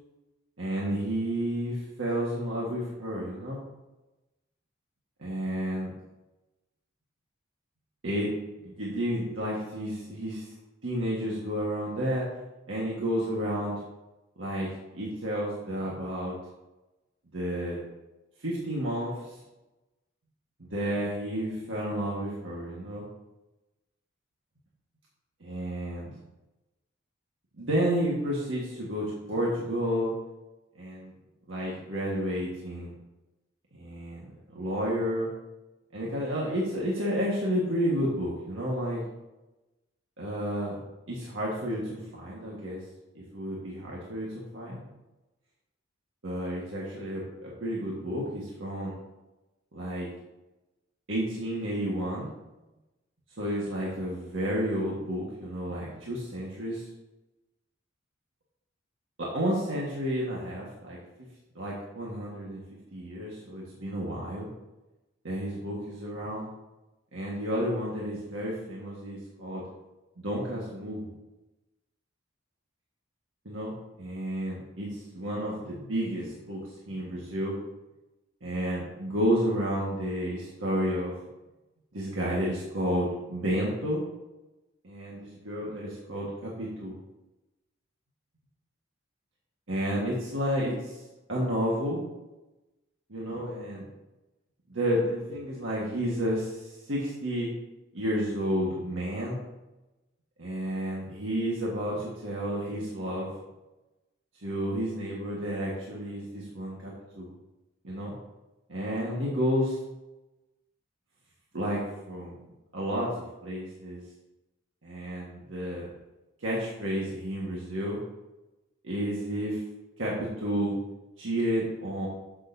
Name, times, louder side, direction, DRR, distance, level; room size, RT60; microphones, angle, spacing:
voice 1, 0.6-3.6 5.2-5.9 8.0-8.3 8.6-10.5 10.8-12.3 12.7-13.8 14.4-14.7 14.9-16.3 17.3-17.8 18.4-19.4 20.6-23.0 25.4-26.1 27.6-30.1 30.7-31.1 31.5-33.0 33.7-35.3 35.9-39.0 40.2-40.8 41.1-42.8 43.1-44.8 46.2-48.9 49.7-50.1 51.1-52.3 53.4-56.8 59.2-61.3 61.5-62.6 62.9-64.5 65.2-66.5 67.1-69.6 70.2-71.0 73.4-77.6 78.4-81.1 81.9-84.0 84.8-86.9 89.7-91.0 91.3-92.0 93.1-93.9 94.7-97.5 97.9-99.4 100.4-103.3 104.4-107.3 107.8-108.1 108.7-109.8 111.5-112.4 112.7-113.1 113.4-114.0 114.8-115.9 116.4-118.0 118.8-119.6 120.0-120.8 121.2-122.1, equal, 70° right, -5 dB, 1.7 m, -31 dB
13.0 x 6.5 x 2.8 m, 1.0 s
head